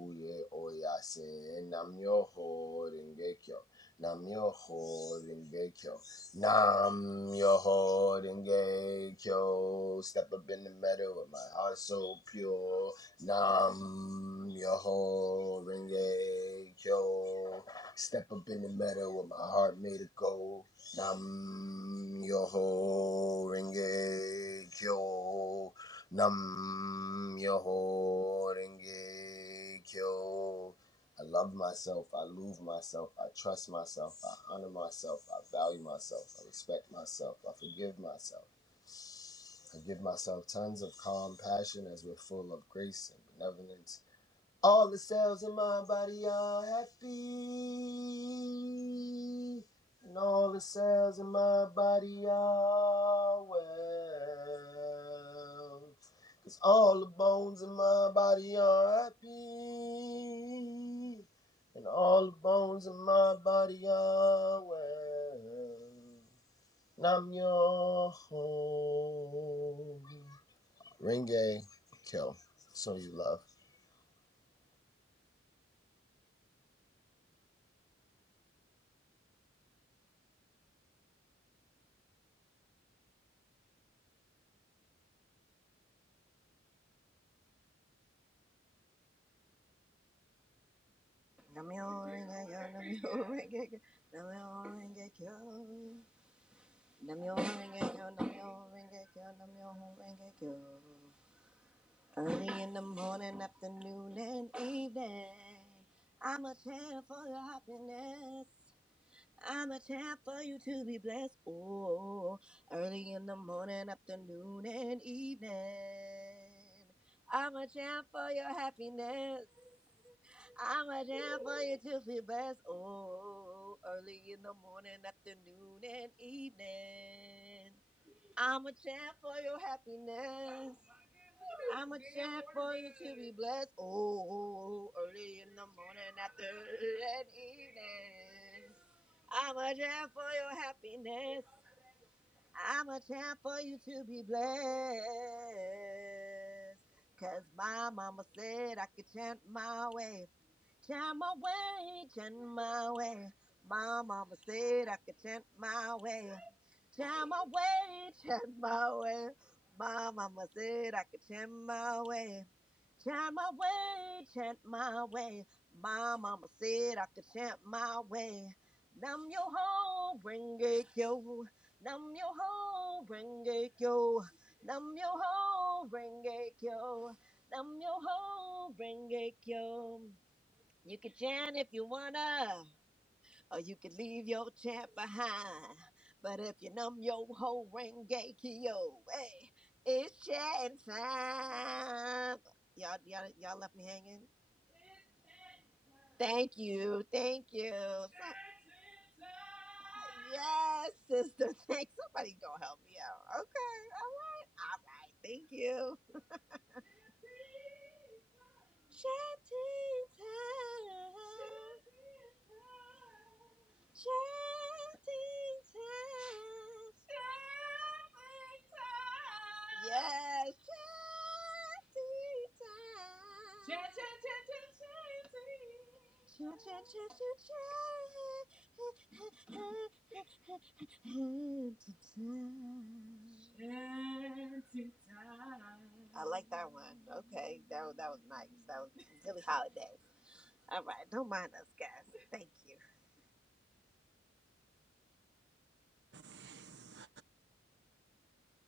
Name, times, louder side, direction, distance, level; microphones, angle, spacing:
voice 1, 0.0-3.6 4.0-30.7 31.2-38.4 38.9-43.1 43.4-44.0 44.6-49.6 50.0-55.9 56.4-61.3 61.7-66.3 67.0-70.4 71.0-71.7 72.0-72.4 72.7-73.4, left 2 dB, 20° left, 5.6 m, -34 dB
voice 2, 91.5-96.1 96.5-96.7 97.0-101.1 102.1-105.8 106.2-108.4 109.1-116.9 117.3-119.7 120.0-127.7 128.1-139.0 139.3-141.9 142.5-146.8 147.2-150.3 150.8-153.3 153.6-156.5 156.9-162.5 163.0-165.4 165.7-168.5 168.9-171.5 171.8-177.2 177.5-180.2 180.8-182.7 183.2-192.4 192.8-194.3 194.7-195.6 195.9-208.2 208.9-213.5 213.9-225.8 226.3-240.0 240.2-242.9, right 1 dB, 5° right, 2.8 m, -42 dB
voice 3, 246.2-247.2, right 5 dB, 65° right, 1.4 m, -54 dB
head